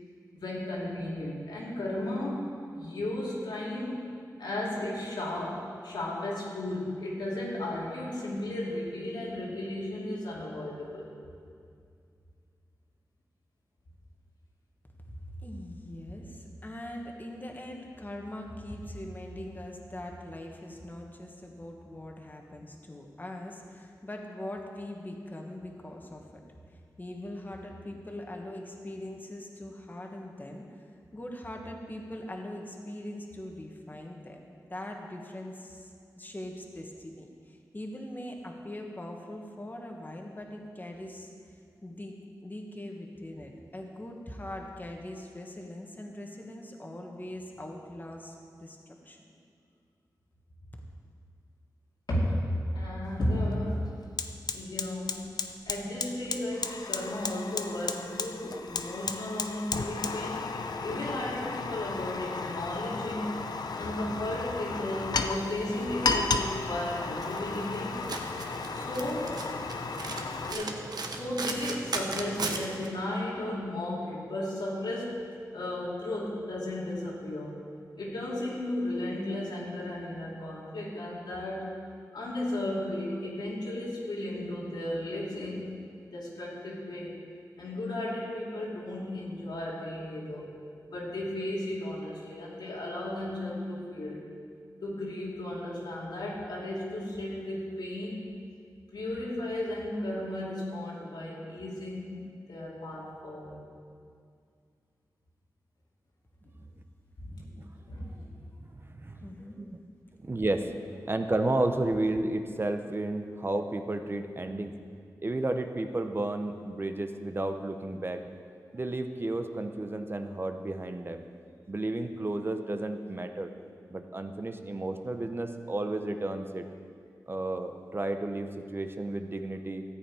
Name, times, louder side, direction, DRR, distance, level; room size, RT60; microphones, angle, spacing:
voice 1, 0.3-2.5 2.7-11.1 52.1-53.9 54.5-55.3 55.7-60.5 60.8-63.3 63.7-68.1 68.7-69.5 70.5-75.2 75.5-77.5 78.0-81.7 82.1-85.7 86.1-87.1 87.6-90.5 90.9-94.2 94.8-98.2 98.9-103.6 107.2-107.3 107.9-108.1, left 1 dB, 90° left, -5 dB, 2.6 m, -34 dB
voice 2, 15.1-26.4 27.0-30.8 31.1-34.4 34.7-35.9 36.2-41.3 41.8-49.2 50.7-50.8 109.2-109.6, left 1 dB, 25° left, 1 dB, 1.5 m, -42 dB
Fire, 53.0-53.2 53.5-70.5, left 4 dB, 70° left, 0.7 m, -34 dB
Domestic sounds home sounds, 66.9-72.9, right 3 dB, 70° right, 1.0 m, -37 dB
voice 3, 107.4-107.7 108.1-108.3 108.7-109.7 110.2-110.7 111.1-114.8 115.2-118.3 118.7-121.2 121.7-123.5 123.9-126.7 127.3-129.8, right 2 dB, 30° right, 7 dB, 0.7 m, -32 dB
14.0 x 8.8 x 4.8 m, 2.3 s
wide cardioid pair, 70°, 7 cm